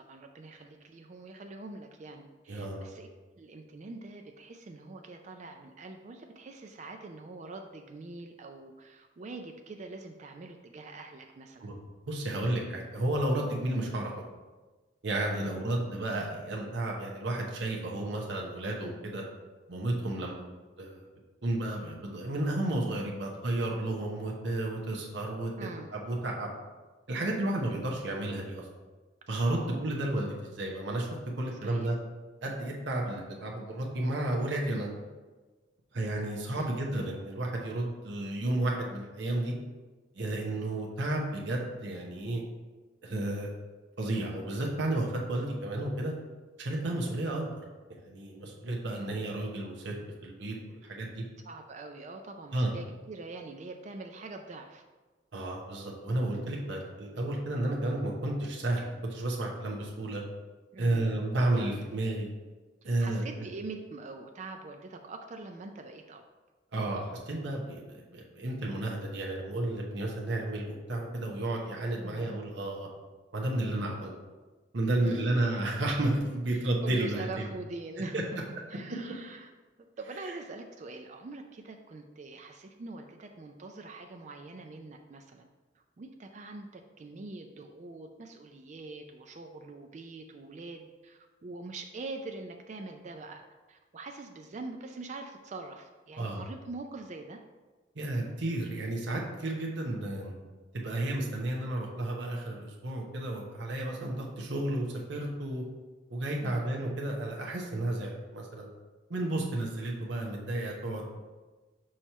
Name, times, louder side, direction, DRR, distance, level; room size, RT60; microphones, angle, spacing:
voice 1, 0.0-3.1 3.4-11.7 15.4-15.6 25.6-25.9 29.5-29.9 31.5-31.9 36.5-36.7 51.4-54.8 60.7-61.1 62.8-66.2 72.0-72.4 75.0-75.5 76.5-78.2 78.7-79.5 79.8-85.5 86.0-93.4 93.7-97.4 106.4-106.7, right 3 dB, 35° right, 4 dB, 0.3 m, -44 dB
voice 2, 2.5-2.8 11.6-11.8 12.1-14.2 15.0-19.2 19.7-20.4 20.8-21.0 21.4-25.5 25.9-26.5 27.1-28.7 29.3-31.1 31.4-32.0 32.4-34.9 35.9-39.5 40.1-42.4 43.0-43.5 44.0-46.1 46.6-47.5 47.9-49.9 50.2-50.6 50.9-51.2 52.5-52.7 55.3-60.2 60.8-62.3 62.8-63.2 66.7-72.9 73.3-74.1 74.7-77.5 78.1-78.2 96.2-96.4 97.9-100.3 100.7-105.6 106.1-108.7 109.1-111.2, right 1 dB, 65° right, -2 dB, 0.9 m, -32 dB
6.3 x 3.0 x 5.4 m, 1.3 s
head